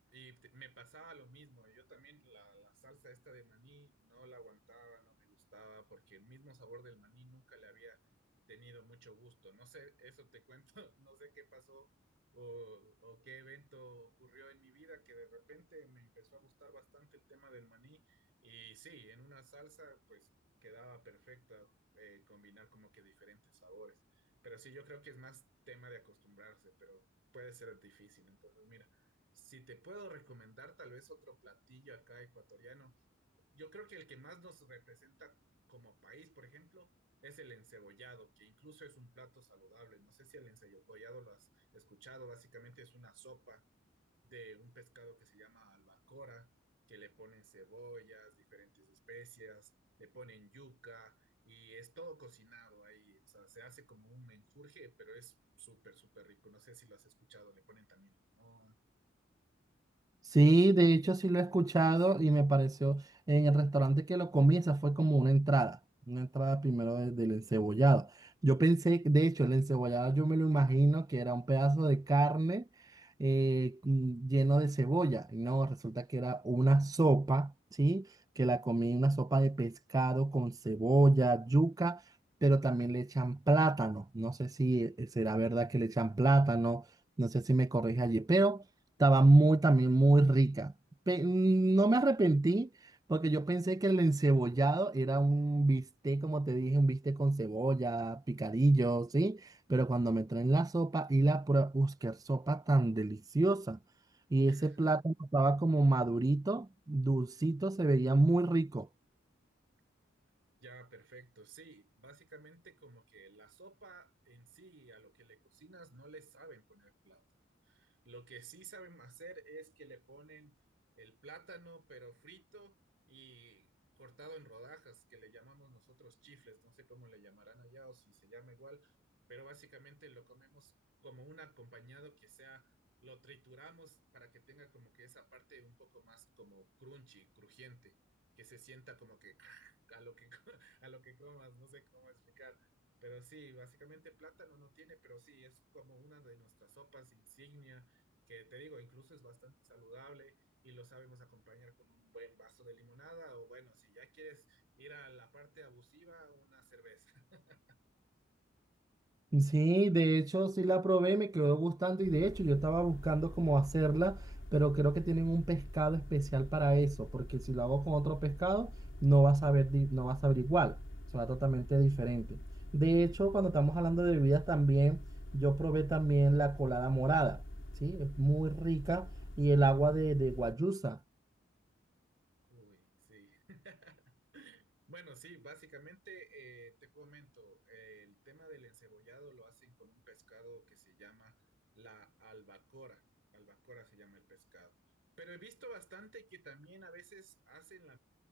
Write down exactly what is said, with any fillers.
Y te- me pasaba lo mismo, yo también la, la salsa esta de maní no la aguantaba, no me gustaba, porque el mismo sabor del maní nunca le había tenido mucho gusto. No sé, eso te cuento, no sé qué pasó o, o qué evento ocurrió en mi vida que de repente me empezó a gustar bastante el tema del maní. Y sí, en una salsa pues quedaba perfecta, eh, combinar como que diferentes sabores. Pero sí, yo creo que es más tema de acostumbrarse, pero puede ser difícil. Entonces, mira. Si te puedo recomendar tal vez otro platillo acá ecuatoriano, yo creo que el que más nos representa como país, por ejemplo, es el encebollado, que incluso es un plato saludable. No sé si el encebollado lo has escuchado, básicamente es una sopa de un pescado que se llama albacora, que le ponen cebollas, diferentes especias, le ponen yuca y es todo cocinado ahí, o sea, se hace como un menjurje, pero es súper, súper rico. No sé si lo has escuchado, le ponen también limón. Sí, de hecho sí lo he escuchado y me pareció en el restaurante que lo comí, esa fue como una entrada, una entrada primero de- del encebollado. Yo pensé, de hecho, el encebollado yo me lo imagino que era un pedazo de carne eh, mm, lleno de cebolla. Y no, resulta que era una sopa, ¿sí? Que la comí, una sopa de pescado con cebolla, yuca, pero también le echan plátano. No sé si eh, será verdad que le echan plátano, no sé si me corrige allí, pero... Estaba muy, también muy rica. Pe- mm, no me arrepentí porque yo pensé que el encebollado era un bistec, como te dije, un bistec con cebolla, picadillo, ¿sí? Pero cuando me traen la sopa y la prueba, ¡us, qué sopa tan deliciosa! Y ese plátano estaba como madurito, dulcito, se veía muy rico. Ya, perfecto. Sí, básicamente como que la sopa en sí, a lo que le cocinas, no le saben poner plátano. Lo que sí saben hacer es que le ponen el plátano, pero frito y cortado en rodajas, que le llamamos nosotros chifles. No sé cómo le llamarán allá o si se llama igual, pero básicamente lo comemos como un acompañado que sea, lo trituramos para que tenga como que esa parte un poco más como crunchy, crujiente, que se sienta como que a lo que, a lo que comas, no sé cómo explicar. Pero sí, básicamente plátano no tiene, pero sí, es como una de nuestras sopas insignia, que te digo, incluso es bastante saludable y lo sabemos acompañar con un buen vaso de limonada o bueno, si ya quieres ir a la parte abusiva, una cerveza. Sí, de hecho sí la probé, me quedó gustando y de hecho yo estaba buscando cómo hacerla, pero creo que tienen un pescado especial para eso, porque si lo hago con otro pescado no va a saber, di- no va a saber igual, será totalmente diferente. De hecho, cuando estamos hablando de bebidas también, yo probé también la colada morada, ¿sí? Es muy rica y el agua de, de guayusa. Uy, sí. Bueno, sí, básicamente eh, te comento, eh, el tema del encebollado lo hacen con un pescado que se llama la albacora. Albacora se llama el pescado. Pero he visto bastante que también a veces hacen la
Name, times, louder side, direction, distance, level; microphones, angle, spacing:
voice 1, 0.1-8.0 8.5-11.9 12.3-20.3 20.6-27.1 27.3-29.1 29.3-33.0 33.5-35.4 35.7-36.9 37.2-43.6 44.2-46.5 46.9-49.7 50.0-58.8 104.5-104.9 110.6-117.2 117.7-120.6 121.0-122.8 123.1-128.9 129.3-130.7 131.0-132.7 133.0-137.9 138.4-142.7 143.0-148.0 148.3-150.4 150.6-157.8 182.5-191.4 191.7-193.0 193.3-194.7 195.2-198.0, right 3 dB, 70° right, 3.0 m, -55 dB
voice 2, 60.2-65.8 66.1-82.0 82.4-86.9 87.2-88.6 89.0-90.7 91.1-103.8 104.3-108.9 159.3-168.7 169.0-170.8 171.1-172.4 172.7-175.0 175.3-177.4 177.8-179.1 179.4-181.0, right 2 dB, 20° right, 0.3 m, -29 dB
sound 1, 162.0-180.5, left 1 dB, 80° left, 3.2 m, -46 dB
head